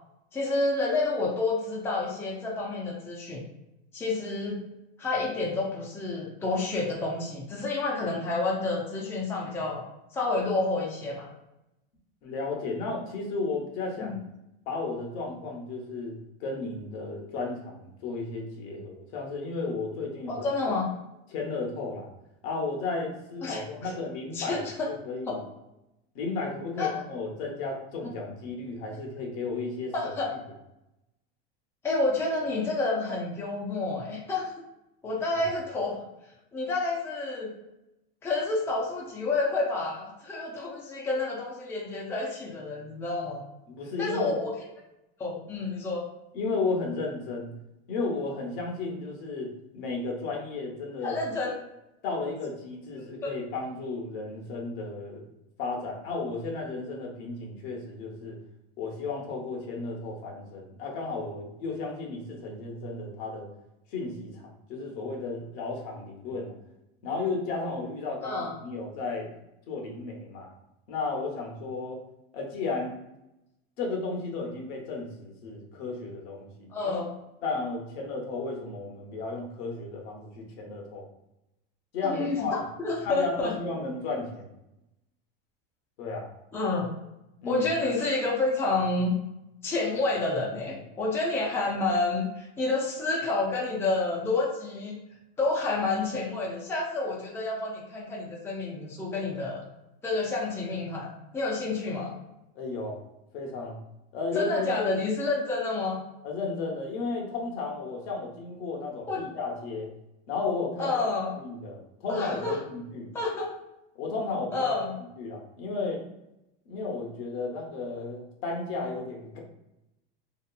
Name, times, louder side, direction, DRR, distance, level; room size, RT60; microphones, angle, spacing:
voice 1, 0.3-3.5 3.9-4.6 5.0-9.8 10.1-11.3 14.0-14.2 20.3-20.9 23.4-23.9 24.3-24.9 25.3-25.4 26.8-26.9 29.9-30.3 31.8-34.5 35.0-36.0 36.5-37.5 38.2-43.4 44.0-44.6 45.2-46.1 51.0-51.5 53.2-53.3 68.2-68.5 76.7-77.1 82.0-83.5 86.5-86.9 87.4-89.2 89.6-95.0 95.4-99.6 100.0-102.1 104.3-106.0 109.1-109.2 110.8-111.3 112.1-112.6 113.1-113.5 114.5-114.9, left 3 dB, 10° left, -3 dB, 0.4 m, -29 dB
voice 2, 12.2-14.2 14.7-20.7 21.3-22.1 22.4-25.4 26.1-30.4 35.3-35.5 43.7-44.4 46.3-47.5 47.9-51.2 52.0-55.3 55.6-58.4 58.8-63.5 63.9-66.5 67.0-69.3 69.7-70.5 70.9-72.0 72.3-73.0 73.8-76.9 77.4-81.0 81.9-82.7 83.0-84.6 86.0-86.3 87.4-87.7 102.5-103.0 103.3-103.8 104.1-105.0 106.2-109.9 110.3-111.1 111.4-113.1 113.9-114.7 115.2-116.0 116.7-119.4, left 3 dB, 70° left, 0 dB, 0.9 m, -34 dB
2.8 x 2.3 x 2.2 m, 0.89 s
supercardioid pair, 130°, 32 cm